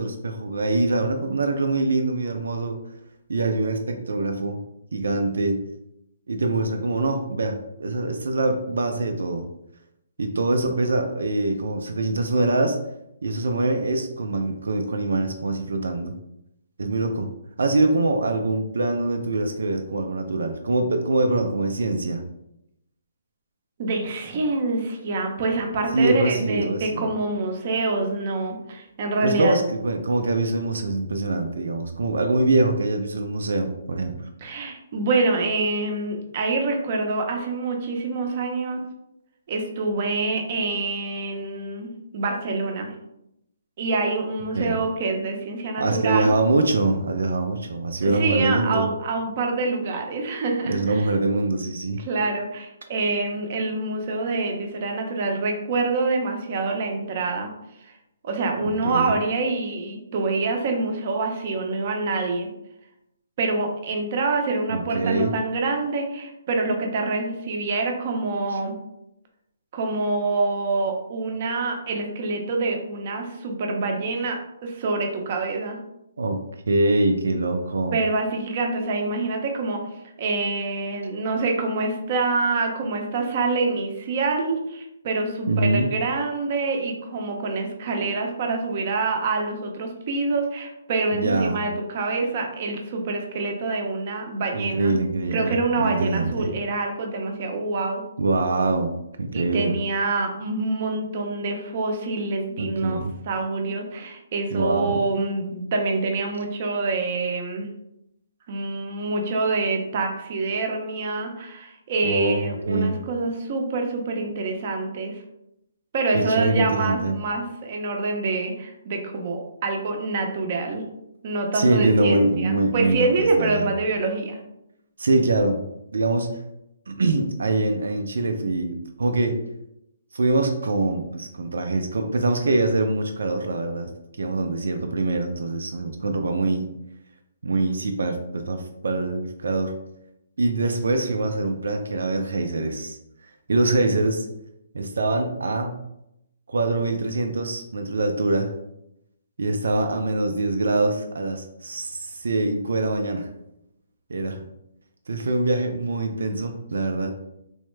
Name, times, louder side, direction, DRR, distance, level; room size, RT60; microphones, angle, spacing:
voice 1, 0.0-2.8 3.3-4.6 4.9-5.6 6.3-9.5 10.2-12.8 13.2-16.1 16.8-17.3 17.6-22.2 25.9-27.1 29.2-34.1 44.5-44.8 45.8-48.9 50.7-52.0 58.6-59.1 64.7-65.3 68.5-68.6 76.2-78.0 85.5-85.9 91.1-91.6 94.5-96.5 98.2-98.9 99.2-99.7 102.6-103.2 104.5-105.0 112.0-113.0 116.1-117.2 121.5-123.1 123.4-123.7 125.0-125.6 125.9-126.3 126.9-129.4 130.1-133.9 134.2-136.7 137.4-139.7 140.4-143.0 143.5-144.3 144.7-145.8 146.5-148.5 149.4-153.3 154.1-154.5 155.1-157.1, right 2 dB, 80° right, 5 dB, 0.4 m, -24 dB
voice 2, 23.8-29.6 34.4-38.8 39.5-42.9 43.8-46.3 48.0-51.1 52.0-57.5 57.9-58.0 58.2-62.5 63.4-68.8 69.7-75.8 77.9-79.8 80.2-94.9 95.3-98.0 99.3-103.0 103.3-107.7 108.5-115.2 115.9-120.8 121.2-124.4, right 3 dB, 45° right, 3 dB, 0.6 m, -26 dB
3.5 x 2.1 x 3.2 m, 0.83 s
hypercardioid pair, 150°, 0 cm